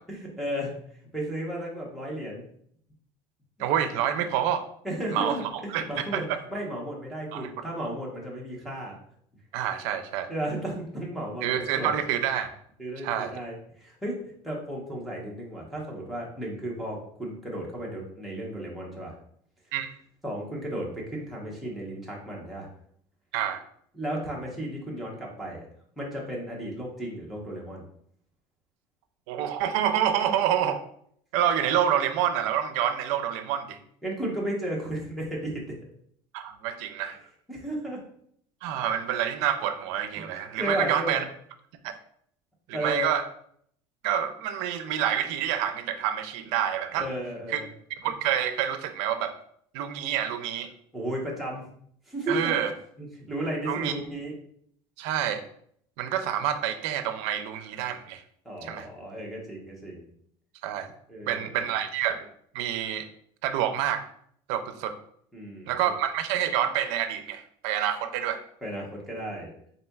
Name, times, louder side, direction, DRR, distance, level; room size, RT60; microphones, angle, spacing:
voice 1, 0.2-0.7 1.1-2.4 4.8-9.0 10.3-11.9 12.8-19.1 20.2-22.7 23.9-25.6 26.0-27.8 34.0-35.8 37.5-38.0 40.2-40.3 40.6-41.2 42.7-43.2 47.0-47.7 50.9-51.6 52.1-52.6 53.0-54.3 58.4-60.1 61.1-61.5 65.3-65.7 68.6-69.5, right 1 dB, ahead, -5 dB, 0.9 m, -34 dB
voice 2, 3.6-4.6 5.1-6.4 7.3-7.5 9.5-10.3 11.4-12.5 13.0-13.4 19.7-19.9 23.3-23.6 29.3-30.8 31.3-33.8 36.3-37.2 38.6-41.2 41.8-41.9 42.7-43.2 44.0-47.1 47.5-47.6 48.0-49.3 49.7-50.7 52.3-52.7 53.7-53.9 55.0-55.4 56.0-58.2 58.6-58.9 60.6-60.9 61.2-62.3 62.5-63.1 63.4-64.0 64.5-64.9 65.7-68.4, right 10 dB, 65° right, 9 dB, 0.5 m, -27 dB
4.1 x 3.8 x 2.3 m, 0.66 s
cardioid pair, 175°, 12 cm